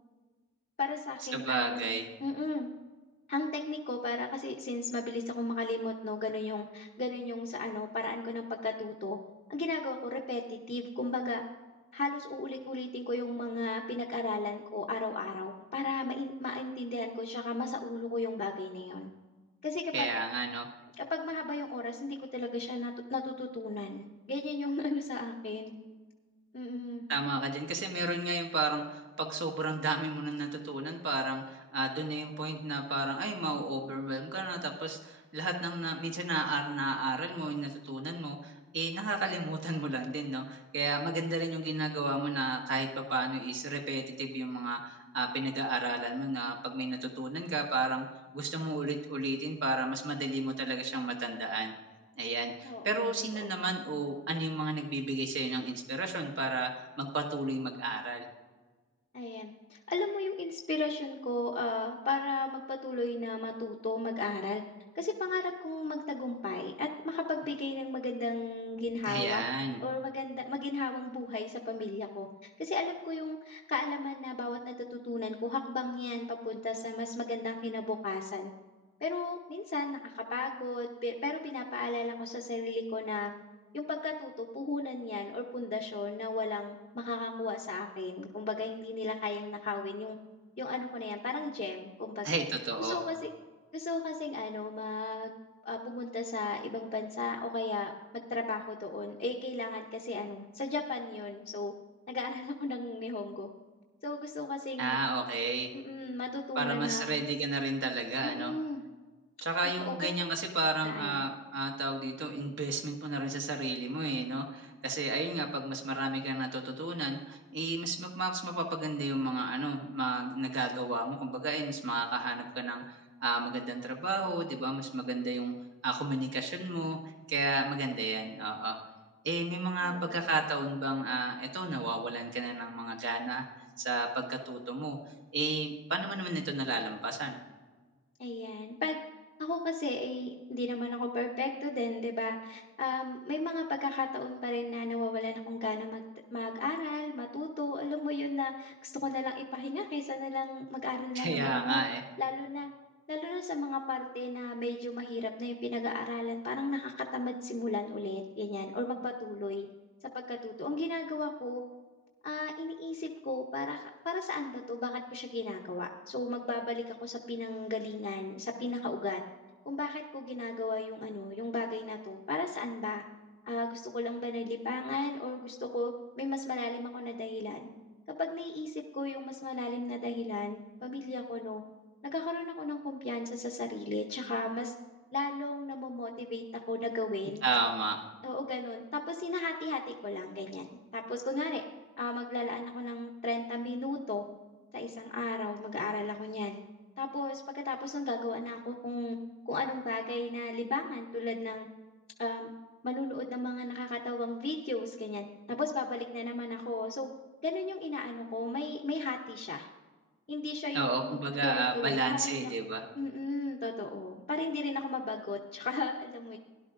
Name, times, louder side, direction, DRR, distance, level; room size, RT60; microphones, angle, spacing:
voice 1, 0.8-1.8 2.2-2.7 3.3-9.2 9.5-11.4 11.9-19.1 19.6-20.1 21.0-25.7 26.5-27.0 52.6-53.1 53.4-53.5 59.1-64.6 64.9-69.5 69.8-78.5 79.0-83.3 83.7-90.2 90.6-92.3 92.8-93.3 93.7-95.3 95.6-97.9 98.3-101.7 102.1-103.5 104.0-105.0 105.7-107.0 108.2-108.8 109.8-109.9 110.8-111.2 129.8-130.3 138.2-139.0 139.4-146.0 146.3-151.8 152.2-152.7 153.1-159.7 160.1-161.6 162.2-169.2 169.7-173.0 173.5-177.7 178.2-181.6 182.0-184.7 185.1-187.4 188.2-190.7 190.9-191.6 192.0-194.2 194.7-196.6 197.0-199.2 199.5-201.7 202.2-202.5 202.8-207.1 207.4-209.7 210.3-212.5 213.0-216.4, left 3 dB, 45° left, 0 dB, 0.8 m, -35 dB
voice 2, 1.3-2.0 19.9-20.7 27.1-48.0 48.3-51.7 52.2-58.2 69.1-69.8 92.2-93.0 104.8-105.7 106.5-108.5 109.4-125.5 125.8-128.8 129.2-133.5 133.8-135.0 135.3-137.4 151.1-152.0 187.4-188.0 210.7-212.8, right 2 dB, 65° right, 3 dB, 1.5 m, -33 dB
16.5 x 11.5 x 2.5 m, 1.3 s
head